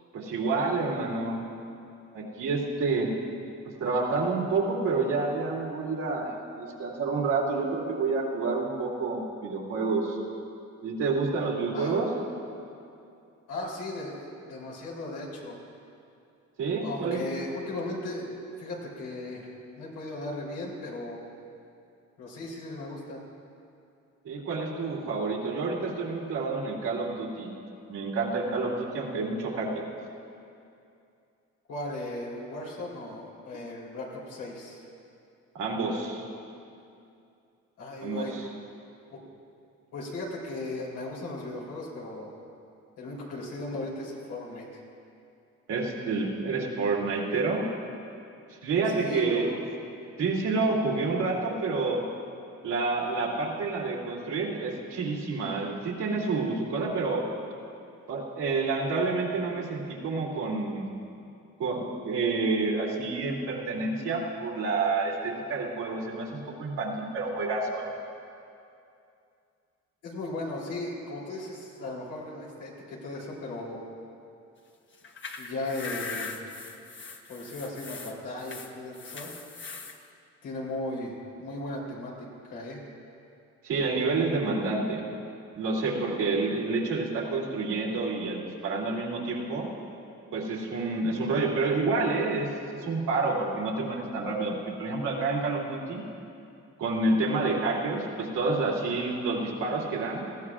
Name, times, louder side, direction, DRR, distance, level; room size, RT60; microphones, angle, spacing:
voice 1, 0.1-1.4 2.1-3.1 3.8-10.2 10.8-12.1 16.6-17.2 24.2-27.5 27.9-29.9 35.5-36.2 38.0-38.5 45.7-47.6 48.5-49.5 50.2-52.0 52.6-57.3 58.1-60.9 61.6-67.9 83.6-85.0 85.5-89.7 90.3-96.0 96.8-100.2, right 3 dB, 75° right, -4 dB, 2.7 m, -29 dB
voice 2, 11.7-12.0 13.5-15.6 16.8-18.3 18.6-19.5 19.8-21.2 22.2-23.2 31.7-34.8 37.8-38.3 39.1-39.2 39.9-42.3 43.0-44.8 48.9-49.6 70.0-73.8 75.4-76.4 77.3-79.3 80.4-82.1 82.5-82.8 84.4-84.5, left 2 dB, 90° left, -4 dB, 3.5 m, -37 dB
sound 1, 74.9-80.0, left 4 dB, 40° left, 1.1 m, -40 dB
19.5 x 15.0 x 2.5 m, 2.6 s
cardioid pair, 90°, 30 cm